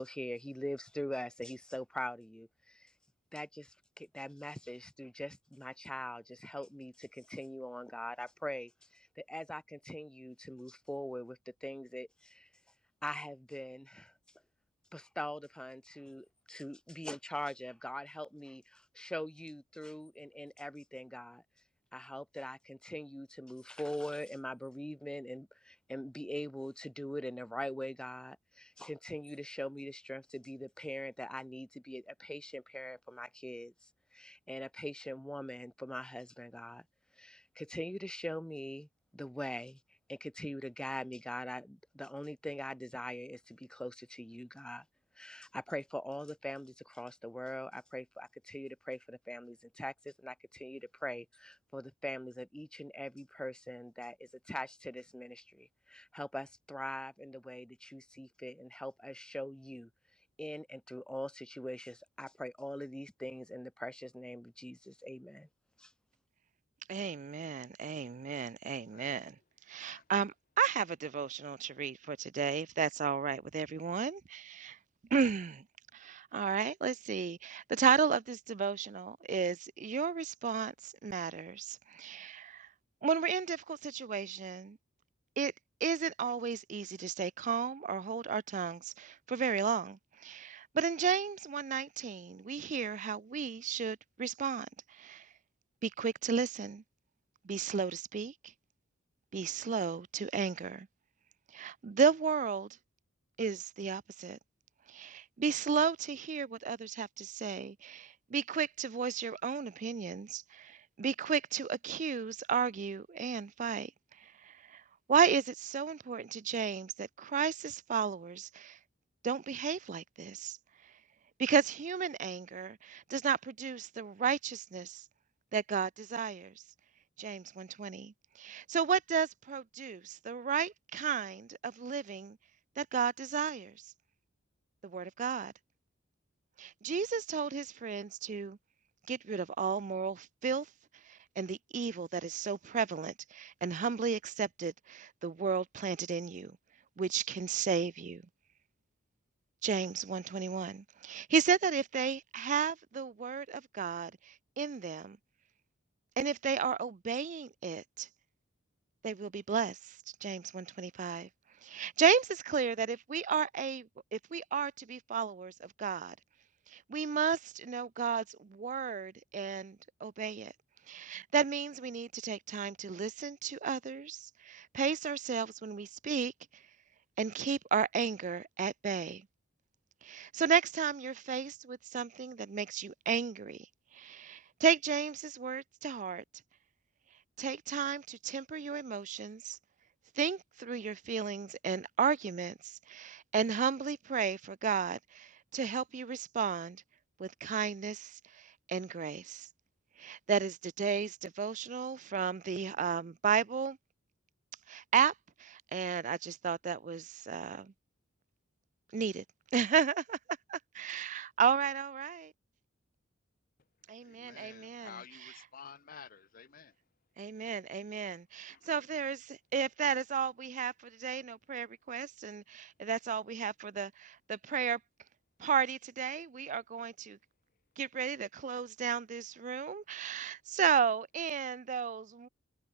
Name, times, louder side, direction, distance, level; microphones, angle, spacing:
voice 1, 0.0-2.9 3.3-12.5 13.0-14.1 14.9-21.4 21.9-33.7 34.1-36.8 37.2-39.8 40.1-44.8 45.1-59.9 60.4-65.5 65.8-65.9, equal, 5° left, 1.2 m, -43 dB
voice 2, 66.9-69.4 69.7-74.8 75.1-75.6 75.9-82.7 83.0-84.8 85.4-85.5 85.8-95.3 95.8-96.8 97.4-98.3 99.3-100.9 101.5-102.7 103.4-104.4 104.9-113.9 114.2-114.8 115.1-118.8 119.2-120.6 121.4-125.0 125.5-126.5 127.2-132.4 132.8-133.9 134.8-135.5 136.6-138.6 139.1-140.7 141.1-146.6 147.0-148.2 149.6-155.2 156.2-158.1 159.0-161.3 161.6-166.1 166.7-170.5 170.9-176.3 177.2-179.3 180.0-183.6 183.9-186.2 187.4-189.6 190.2-196.8 197.2-199.5 200.0-203.8 204.7-205.1 205.4-207.7 208.9-209.2 209.5-210.2 210.5-212.3 213.9-215.5 217.2-224.8 225.4-227.2 227.8-232.3, right 6 dB, 40° right, 0.3 m, -33 dB
voice 3, 214.1-216.7 218.5-218.7, left 6 dB, 45° left, 0.9 m, -51 dB
head